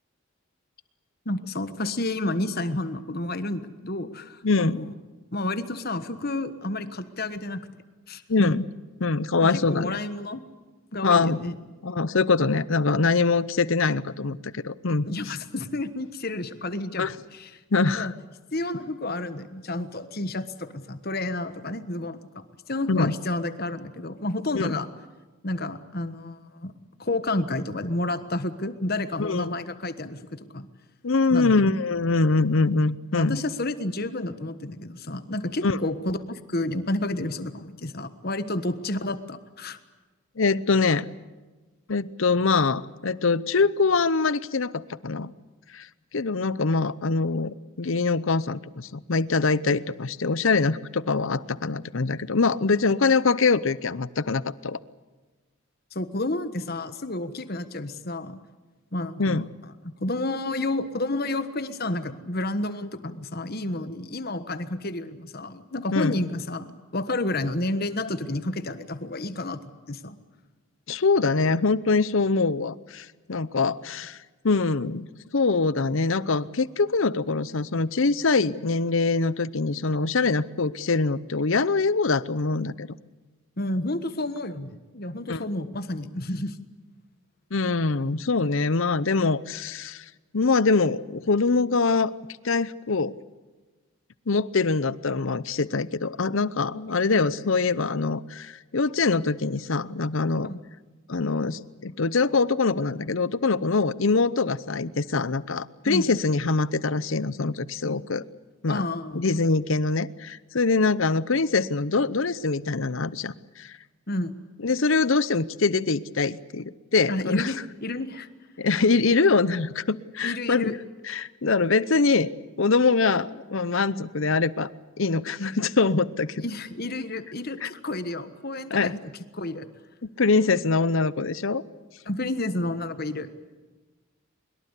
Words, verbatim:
なんかさ、私今にさいはんの子供がいるんだけど、あの、うん。まあ、割とさ、服あんまり買ってあげてなくて。うん。うん、かわい結構もそうだね。らい物が多いんあだよね。あ、ああ、そういうことね。なんか何も着せてないのかと思ったけど。うん。いや、ま、さすがに着せるでしょ、風邪ひいちゃうし。まあ、必要な服はあるんだよ。ちゃんと T シャツとかさ、トレーナーとかね、ズボンとか。必要な服はうん。必要なだけあるんだけど、まあ、ほとんうん。どが、なんか、あの、交換会とかでもらった服、誰かのお名うん。前が書いてある服とかうなんだよね。んうんうんうんうんうん。ま、うん。私はそれで十分だと思ってんだけどさ、なんか結うん。構子供服にお金かけてる人とかもいてさ、割とどっち派だった？えっとね、えっと、まあ、えっと、中古はあんまり着てなかったかな。けどなんかまあ、あの、義理のお母さんとかさ、まあいただいたりとかして、おしゃれな服とかはあったかなって感じだけど、まあ別にお金をかけようという気は全くなかったわ。そう、子供なんてさ、すぐ大きくなっちゃうしさ、まあなんか、うん。子供用、子供の洋服にさ、なんかブランド物とかのさ、いいものに今お金かけるよりもさ、なんか本うん。人がさ、わかるぐらいの年齢になった時にかけてあげた方がいいかなと思ってさ。そうだね。本当にそう思うわ。なんか、うん。そうだね。なんか、結局のところさ、その小さい年齢の時にそのおしゃれな服を着せるのって親のエゴだと思うんだけど。うん、ほんとそう思うよね。いや、ほんとうん。そう思う。まさに。うん。そうね。まあでも、まあでも、子供が着たい服を持ってるんだったらまあ着せたいけど、あ、なんか、あれだよ。そういえば、あの、幼稚園の時にさ、なんかあの、うん。あの、えっと、うちの子は男の子なんだけど、男の子の妹がさ、いてさ、なんか、プリンセスにハマってたらしいの、その時すごく。まあ、ディズあニー系のね。それでなんかあの、プリンセスのド、ドレスみたいなのあるじゃん。あ、うん。で、それをどうしても着て出て行きたいって言っあ、て、いるね。いるね。い、いるよ、女の子。いるまず、いる。だから別に子供が、まあ、満足であればいいのかなと思ったけど。いる、いる、いる、いる、結構いるよ。公園とか行くとはい。結構いる。プリンセスな女の子でしょ？プリンセスの女の子いる。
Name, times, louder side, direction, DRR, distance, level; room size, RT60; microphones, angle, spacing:
voice 1, 1.2-4.9 5.3-7.6 8.1-8.5 9.4-10.4 10.9-11.5 15.0-17.1 17.3-17.5 17.9-18.1 18.5-24.9 25.4-26.7 27.0-30.7 31.3-31.8 33.1-39.8 55.9-58.4 58.9-59.4 60.0-69.6 69.9-70.2 83.6-86.6 100.4-100.6 105.8-106.1 108.7-109.3 114.1-114.3 117.1-118.3 120.2-120.8 126.4-128.9 129.3-129.7 132.1-133.3, left 2 dB, 45° left, 12 dB, 1.4 m, -30 dB
voice 2, 4.4-4.8 8.3-8.6 9.0-10.0 11.0-11.4 11.8-15.4 17.0-17.1 17.7-18.1 22.9-23.1 24.5-24.8 29.2-29.5 31.0-33.4 35.6-35.8 40.4-41.1 41.9-45.3 45.7-45.9 46.1-54.8 59.2-59.4 65.9-66.2 70.9-74.2 74.4-75.1 75.3-82.9 85.3-85.4 87.5-90.0 90.3-92.1 92.4-93.1 94.3-100.5 101.1-108.2 108.6-108.9 109.1-113.7 114.6-117.6 118.6-120.7 121.0-122.3 122.6-124.7 125.0-126.4 127.6-127.7 128.7-129.0 130.2-131.6, left 4 dB, 65° left, 18 dB, 0.8 m, -24 dB
22.5 x 22.0 x 8.3 m, 1.2 s
head